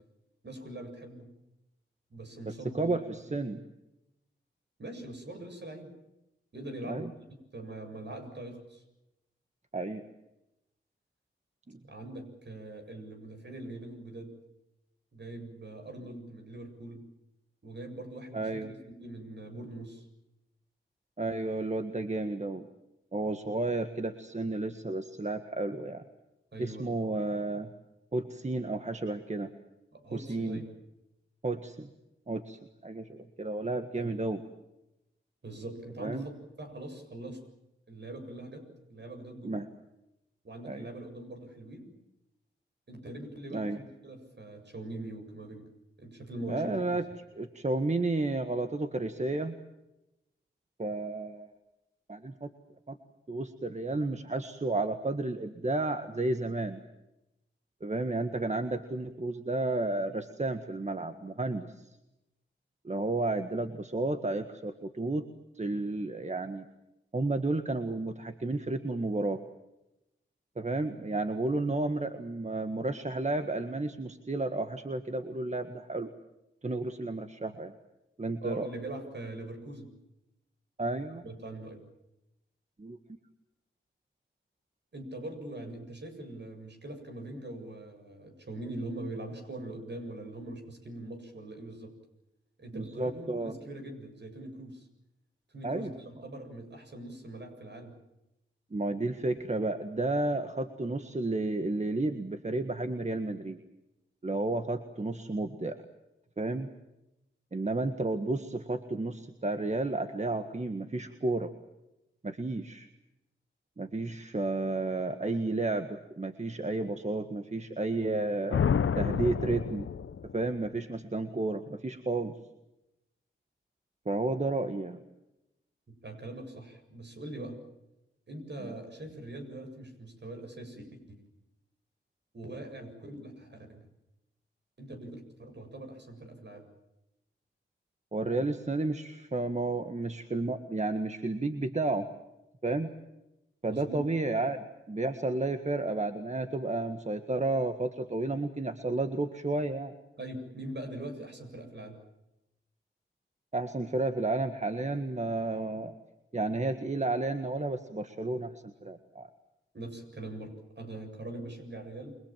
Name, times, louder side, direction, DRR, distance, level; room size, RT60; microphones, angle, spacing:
voice 1, 0.4-1.3 2.1-2.9 4.8-5.9 6.5-7.1 7.5-8.8 11.9-14.3 15.1-17.1 17.6-18.7 19.0-20.1 26.5-27.2 29.9-30.7 34.0-34.1 35.4-37.4 37.9-39.6 40.4-41.9 42.9-45.7 46.0-47.0 78.4-79.9 81.2-81.8 84.9-91.9 92.6-94.9 95.5-98.0 126.0-127.6 128.3-130.9 132.3-133.9 134.8-136.7 143.7-144.0 150.2-152.0 159.7-162.2, right 1 dB, 55° right, 5 dB, 7.5 m, -42 dB
voice 2, 2.5-3.6 6.9-7.1 9.7-10.0 11.7-11.8 18.3-18.7 21.2-22.7 23.1-26.0 26.6-27.7 28.1-29.5 30.1-30.6 31.4-31.9 32.3-34.4 36.0-36.3 39.4-39.7 40.6-40.9 43.5-43.8 46.5-47.1 47.3-49.6 50.8-51.5 52.1-52.5 52.9-53.0 53.3-56.8 57.8-61.9 62.8-65.2 65.6-66.7 67.1-69.4 70.6-76.1 76.6-77.7 78.2-78.6 80.8-81.2 82.8-83.0 92.7-93.5 95.6-95.9 98.7-103.6 104.2-105.8 106.4-106.7 107.5-111.5 112.2-112.9 113.8-118.6 119.0-119.9 120.3-122.3 124.1-125.0 128.6-128.7 138.1-142.1 142.6-142.9 143.6-150.0 153.5-155.9 156.3-159.3, right 2 dB, 35° right, 8 dB, 1.7 m, -32 dB
sound 1, 118.5-120.5, left 7 dB, 80° left, 0.9 m, -29 dB
29.5 x 23.0 x 7.5 m, 0.90 s
wide cardioid pair, 70°, 21 cm